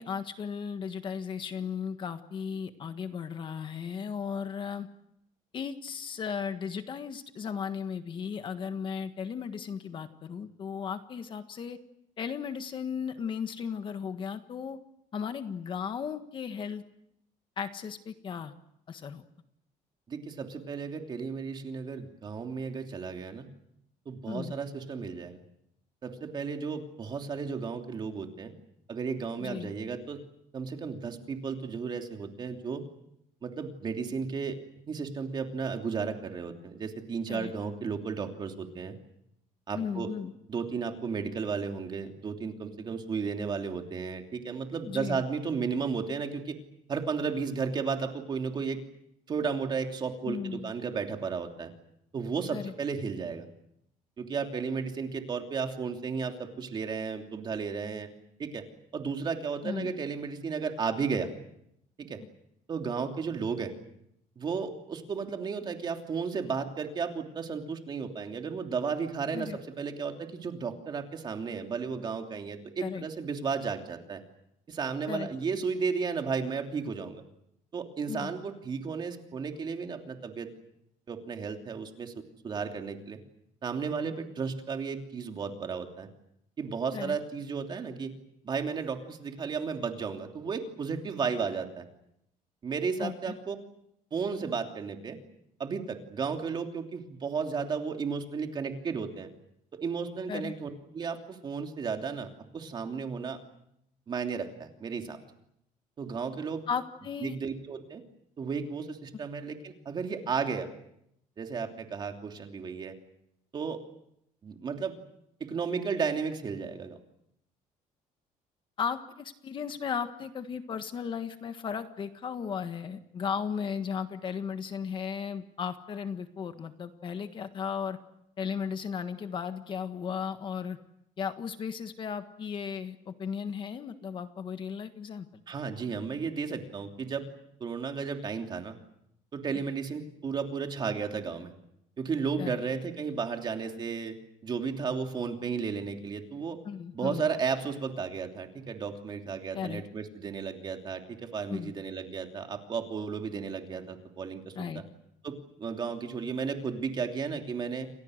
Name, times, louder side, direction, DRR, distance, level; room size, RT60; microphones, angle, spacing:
voice 1, 0.0-4.9 5.5-11.8 12.2-14.8 15.1-16.8 17.6-18.5 18.9-19.2 24.3-24.5 29.4-29.7 37.3-37.5 39.7-40.3 44.8-45.2 50.2-50.7 52.5-52.7 59.6-59.9 62.2-62.3 69.3-69.6 72.8-73.0 75.1-75.3 78.1-78.3 86.9-87.2 93.0-93.3 100.3-100.5 106.7-107.4 118.8-128.0 128.4-130.8 131.2-135.3 142.4-142.6 146.6-147.3 149.5-149.8 151.5-151.7 154.5-154.8, left 7 dB, 35° left, 9 dB, 1.5 m, -35 dB
voice 2, 20.1-23.5 24.0-25.4 26.0-28.5 28.9-30.2 30.5-32.8 33.4-34.6 34.9-39.0 39.7-40.1 40.5-46.6 46.9-48.8 49.3-51.7 52.1-53.5 54.2-58.1 58.4-58.6 58.9-61.3 62.0-62.2 62.7-63.7 64.4-74.2 74.7-77.2 77.7-80.5 81.1-82.1 82.4-83.2 83.6-86.1 86.6-88.1 88.4-91.9 92.6-93.6 94.1-95.2 95.6-99.3 99.7-103.4 104.1-105.2 106.0-106.6 107.2-108.0 108.4-110.7 111.4-112.9 113.5-113.8 114.4-114.9 115.4-117.0 135.5-137.3 137.6-138.8 139.3-141.5 142.0-144.1 144.4-146.6 146.9-154.8 155.2-157.9, right 5 dB, 30° right, 4 dB, 3.1 m, -34 dB
29.5 x 25.0 x 6.6 m, 0.78 s
cardioid pair, 155°, 14 cm